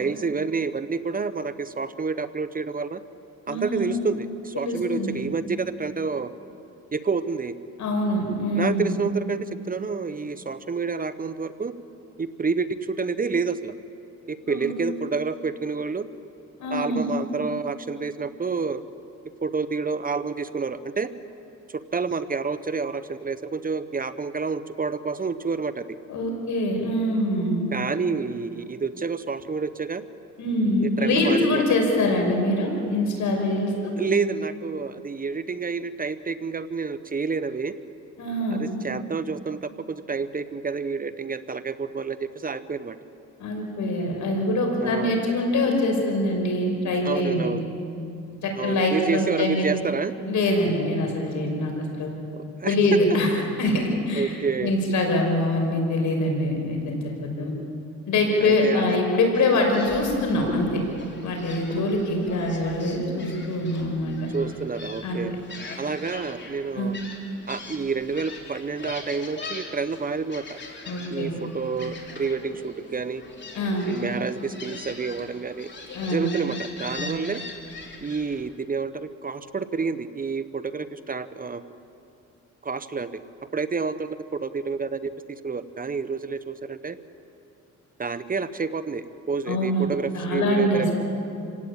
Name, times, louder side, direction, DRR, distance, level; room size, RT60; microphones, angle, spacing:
voice 1, 0.0-3.0 3.5-6.3 6.9-7.5 8.5-11.7 12.2-13.7 14.3-16.1 16.7-18.8 19.4-21.1 21.7-25.9 27.7-30.0 30.8-31.6 34.0-37.8 38.5-43.0 44.8-45.2 47.0-47.6 48.6-50.2 52.3-52.7 54.1-54.7 57.5-57.7 58.4-59.0 61.7-61.8 64.3-65.3 65.8-67.0 67.5-70.6 71.1-73.2 73.9-75.7 76.1-77.4 78.0-78.9 79.2-81.6 82.6-83.2 83.5-87.0 88.0-90.9, right 4 dB, 30° right, 12 dB, 1.0 m, -29 dB
voice 2, 3.5-3.9 4.5-5.2 7.8-8.9 14.5-14.7 16.6-17.1 26.1-27.6 30.4-33.9 38.2-38.6 43.4-47.5 48.4-49.7 50.3-52.1 52.6-53.3 53.6-53.8 54.1-54.3 54.6-57.5 58.1-60.8 61.2-64.2 65.0-65.2 66.7-66.9 70.9-71.4 73.6-73.9 75.9-76.3 77.0-77.1 89.5-89.9 90.1-90.9, left 1 dB, 70° left, 2 dB, 6.2 m, -24 dB
Gull seagull, 59.3-78.4, left 3 dB, 35° left, 3.9 m, -41 dB
27.0 x 17.0 x 8.7 m, 2.7 s
cardioid pair, 90°, 30 cm